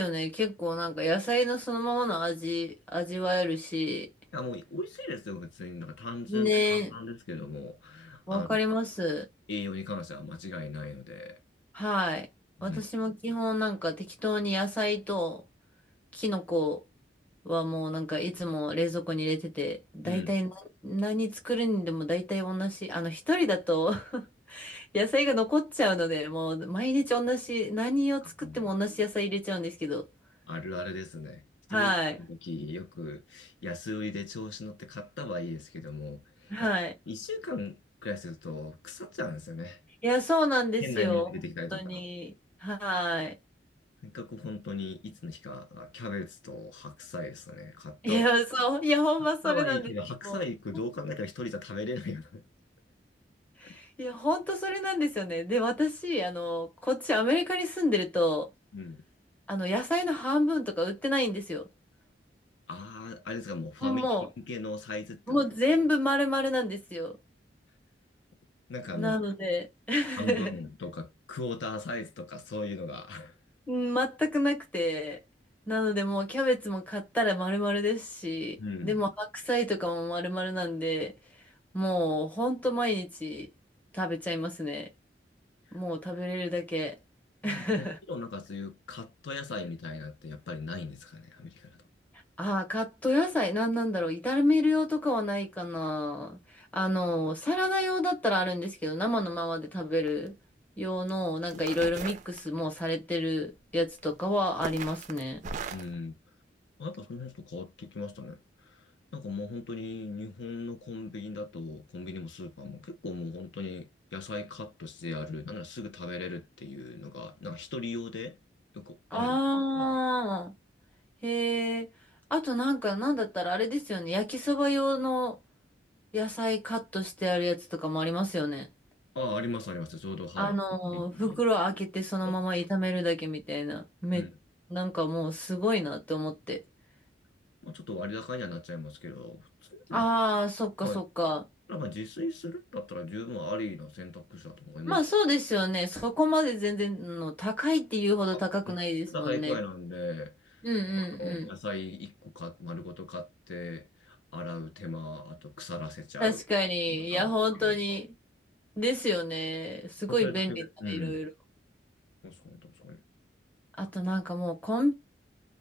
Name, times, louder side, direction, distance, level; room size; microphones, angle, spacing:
voice 1, 0.0-4.1 6.3-6.9 8.3-9.2 11.7-12.3 12.6-15.4 16.1-16.8 17.4-20.5 20.8-30.1 31.7-32.2 36.5-36.9 40.0-41.3 41.7-42.3 42.6-43.3 48.0-49.9 50.2-50.4 53.6-58.5 59.5-61.6 63.8-64.3 65.3-67.1 68.9-70.5 73.7-75.2 75.7-81.1 81.7-83.5 83.9-84.9 85.7-86.9 87.4-88.0 92.4-100.3 100.8-105.4 119.1-120.5 121.2-121.9 122.3-125.4 126.1-128.7 130.4-134.2 134.7-136.6 139.9-141.4 144.9-149.6 150.6-151.5 156.2-158.1 158.8-160.5 160.9-161.3 163.8-164.9, left 1 dB, 10° left, 0.7 m, -29 dB
voice 2, 4.3-8.5 9.5-11.4 12.6-12.8 20.0-20.3 28.4-28.6 30.5-31.4 31.7-36.7 37.1-39.8 40.8-42.0 44.0-48.2 49.4-52.4 53.6-53.8 58.7-59.0 62.7-64.1 64.4-65.4 68.7-69.1 70.2-73.3 78.6-79.0 85.7-85.8 87.4-91.8 101.5-101.6 105.7-106.2 106.8-118.4 118.7-119.4 119.7-119.9 129.1-130.6 130.9-131.4 132.2-132.6 134.1-134.3 137.6-140.1 140.8-141.0 141.7-145.0 149.1-150.6 151.0-156.4 157.0-158.0 160.1-161.2 162.2-163.0, left 3 dB, 80° left, 0.5 m, -38 dB
sound 1, 100.0-100.3 101.1-101.2 101.5-102.9 104.0-104.2 104.6-105.9, right 5 dB, 45° right, 0.3 m, -38 dB
2.1 x 2.1 x 3.1 m
head